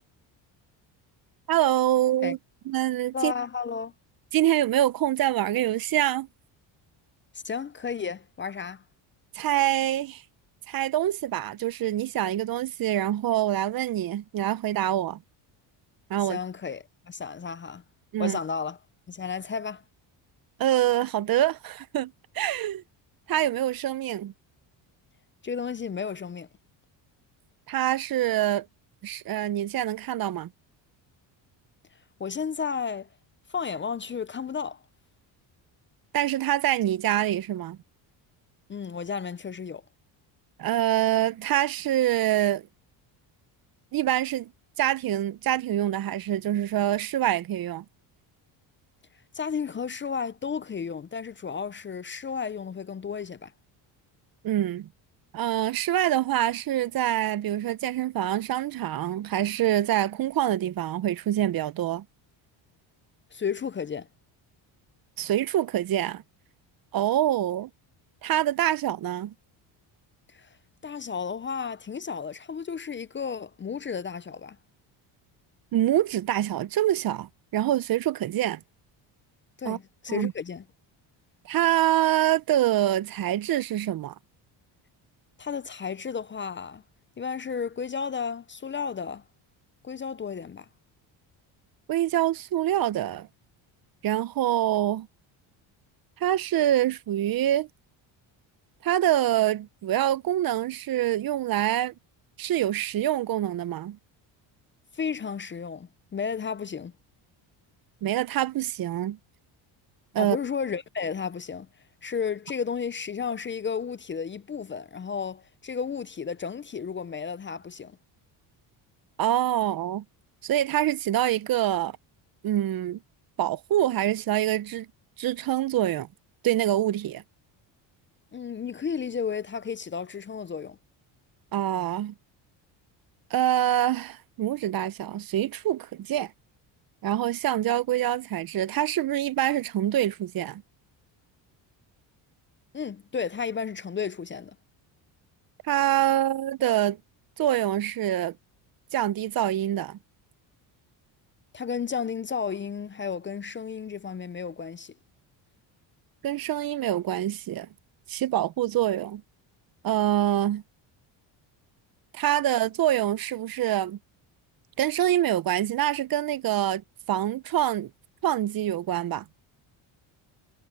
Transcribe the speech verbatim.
Hello，哎那今，Hello 啊，Hello，今天有没有空再玩个游戏啊？行，可以玩啥？猜猜东西吧，就是你想一个东西，然后我来问你，你来回答我，然后我行，可以。我想一下哈，我嗯想到了，你先来猜吧。呃，好的，它有没有生命？这个东西没有生命，它是是呃，你现在能看到吗？我现在放眼望去看不到。但是它在你家里是吗？嗯，我家里面确实有，呃，它是一般是家庭家庭用的，还是就是说室外也可以用？家庭和室外都可以用，但是主要是室外用的会更多一些吧。嗯嗯，呃室外的话是在比如说健身房、商场，还是在空旷的地方会出现比较多，随处可见。随处可见。哦，它的大小呢？大小的话挺小的，差不多就是一个拇指的大小吧。拇指大小，这么小，然后随处可见。哦，对，随处可见。它的材质是什么？它的材质的话，一般是硅胶的、塑料的，硅胶多一点吧。硅胶塑料的，然后它是属于它的主要功能是用来是有实用功能的吗？非常实用，没了它不行没了它不行。啊！呃，不是说人没了它不行，是这个东西实际上是一个物体的一部分，然后这个物体的整体如果没了它不行。哦，所以它是起到一个嗯保护，还是起到一个支支撑作用，对那个物体。嗯，你可以理解为它可以起到支撑的作用。哦，呃，拇指大小，随处可见。然后橡胶、硅胶材质，它是不是一般是成对出现？嗯，对，它一般是成对出现的。它的作用是降低噪音的。它跟降低噪音还有跟声音这方面没有关系。跟声音没有关系，起保护作用。呃，它的作用是不是跟声音没有关系？那是跟那个防撞撞击有关吧？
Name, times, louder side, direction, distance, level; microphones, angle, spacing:
voice 1, 1.5-2.4 2.7-3.3 4.3-6.3 9.3-10.2 10.7-15.2 16.1-16.4 18.1-18.4 20.6-22.8 23.3-24.3 27.7-28.7 29.0-30.5 36.1-37.8 40.6-42.6 43.9-44.5 44.8-47.8 54.4-54.9 55.3-62.0 65.2-66.2 66.9-67.7 68.2-69.3 75.7-78.6 79.7-79.8 80.1-80.3 81.5-84.1 91.9-93.3 94.0-95.1 96.2-97.7 98.8-101.9 102.4-104.0 108.0-109.2 110.1-110.4 119.2-120.0 120.4-122.0 122.4-123.0 123.4-124.9 125.2-126.1 126.4-127.2 131.5-132.1 133.3-136.3 137.0-140.6 145.6-147.0 147.4-148.3 148.9-150.0 156.2-157.7 158.1-159.2 159.8-160.6 162.1-164.0 164.8-166.8 167.1-167.9 168.2-169.2, right 12 dB, 45° right, 0.7 m, -25 dB
voice 2, 3.1-3.9 7.4-8.8 16.2-17.8 18.2-18.8 19.1-19.8 25.4-26.5 32.2-33.1 33.5-34.8 38.7-39.8 49.3-53.5 63.3-64.1 70.3-70.5 70.8-74.6 79.6-80.6 85.4-86.8 87.2-89.2 89.8-90.7 104.9-106.9 110.2-111.7 112.0-118.0 128.3-130.8 142.7-144.6 151.5-154.9, left 6 dB, 25° left, 0.5 m, -33 dB
cardioid pair, 105°, 48 cm